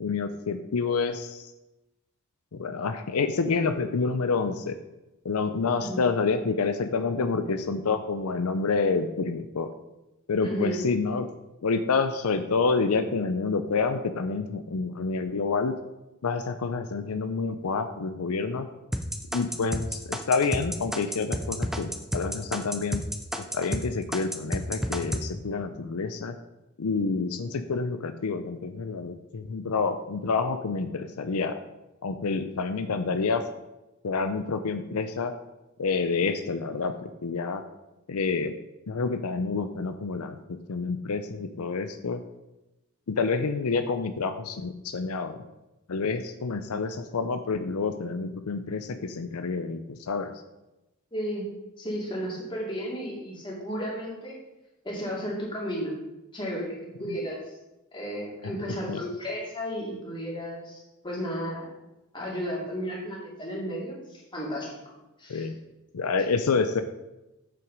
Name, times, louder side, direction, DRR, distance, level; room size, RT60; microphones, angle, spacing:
voice 1, 0.0-1.5 2.5-4.7 5.2-9.7 10.3-11.3 11.6-15.7 16.2-18.7 19.3-23.0 23.5-26.4 26.8-31.6 32.0-33.4 34.0-35.3 35.8-37.6 38.1-38.5 38.9-42.2 43.1-45.4 45.9-50.3 57.1-57.2 58.4-58.5 58.9-59.0 65.3-65.5 65.9-66.8, left 4 dB, 85° left, 9 dB, 0.5 m, -28 dB
voice 2, 10.4-10.8 51.1-51.5 51.8-54.4 54.8-56.0 56.3-57.5 57.9-61.6 62.1-64.8 65.2-65.5, equal, 20° left, -4 dB, 2.5 m, -33 dB
sound 1, 18.9-23.8 24.1-25.2, equal, ahead, 0.5 m, -30 dB
7.9 x 5.9 x 5.2 m, 0.98 s
head